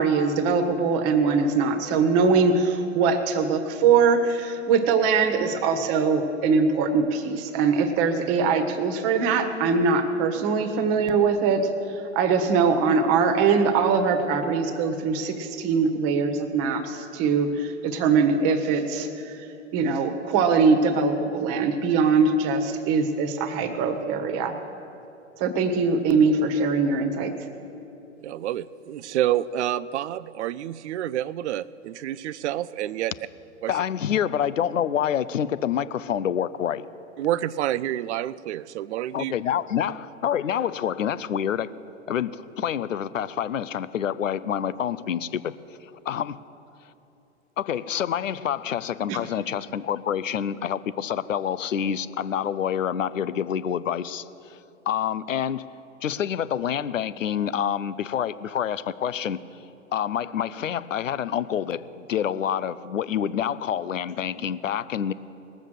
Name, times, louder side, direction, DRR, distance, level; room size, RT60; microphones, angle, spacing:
voice 1, 0.0-11.7 12.1-19.3 19.7-24.6 25.4-27.3 49.1-49.2, right 5 dB, 40° right, 7 dB, 1.5 m, -22 dB
voice 2, 28.2-33.1 33.6-33.7 37.2-39.3, right 12 dB, 65° right, 19 dB, 0.5 m, -28 dB
voice 3, 33.7-36.9 39.1-41.7 42.1-45.4 45.8-46.4 47.6-54.6 54.9-55.7 56.0-59.4 59.9-65.1, left 9 dB, 90° left, 16 dB, 0.6 m, -27 dB
20.0 x 7.3 x 6.6 m, 2.9 s
hypercardioid pair, 110°, 38 cm